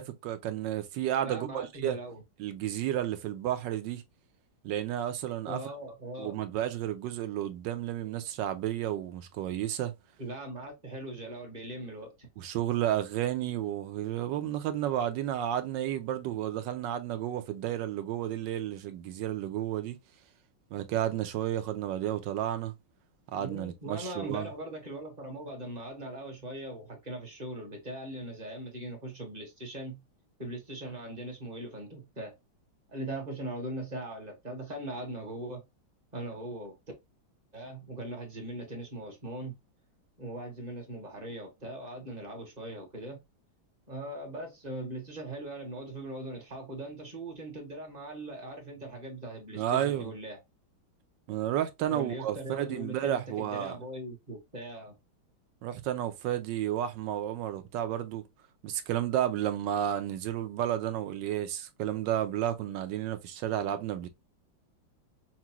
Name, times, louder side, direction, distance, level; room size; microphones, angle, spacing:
voice 1, 0.0-2.0 2.4-4.0 4.6-5.6 6.2-9.9 12.4-20.0 20.7-22.7 23.3-24.5 49.5-50.1 51.3-53.8 55.6-58.2 58.6-64.1, right 11 dB, 75° right, 1.2 m, -32 dB
voice 2, 1.2-2.2 5.5-6.3 10.2-12.3 23.4-30.0 30.4-32.4 32.9-35.6 36.1-36.8 37.5-39.6 40.2-43.2 43.9-50.4 51.9-54.9, right 1 dB, 25° right, 1.2 m, -40 dB
6.0 x 2.2 x 2.8 m
omnidirectional pair, 2.2 m